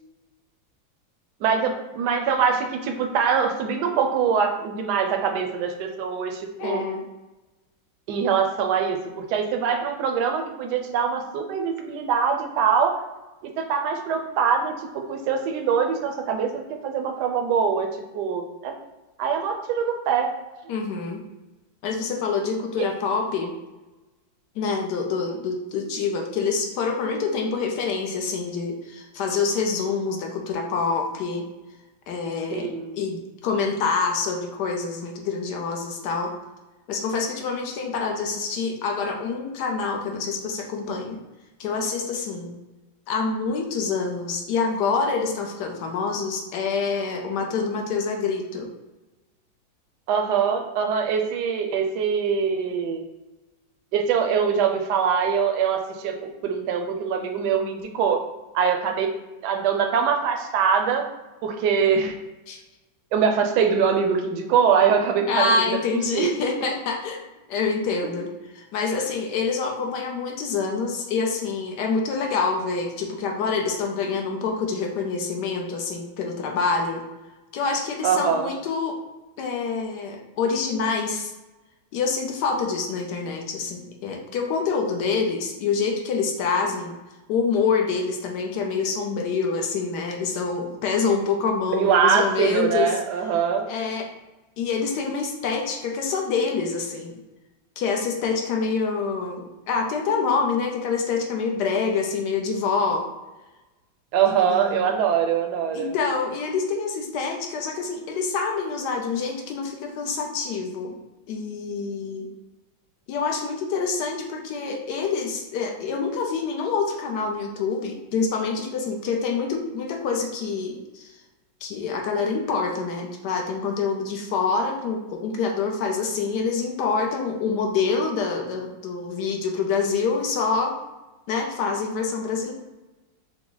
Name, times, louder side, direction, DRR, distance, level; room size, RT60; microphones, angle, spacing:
voice 1, 1.4-6.8 8.1-12.9 13.6-17.9 18.1-18.7 19.2-20.3 22.8-22.9 32.5-33.0 50.1-53.0 53.9-58.2 58.5-59.1 59.4-61.1 61.4-62.2 63.1-66.3 78.0-78.5 91.7-93.6 104.1-105.9, right 6 dB, 70° right, 4 dB, 1.1 m, -23 dB
voice 2, 6.6-7.0 20.7-21.2 21.8-23.5 24.6-31.4 32.1-36.3 36.9-41.2 41.6-42.5 43.1-48.7 62.5-62.6 65.3-68.3 68.5-77.0 77.5-79.0 79.4-81.3 81.9-86.9 87.3-92.9 93.7-94.1 94.6-97.1 97.8-103.0 104.3-104.9 105.7-110.9 111.3-112.3 113.1-121.1 121.6-130.7 131.3-132.5, left 5 dB, 65° left, 2 dB, 1.1 m, -26 dB
5.9 x 2.1 x 3.9 m, 1.1 s
omnidirectional pair, 2.1 m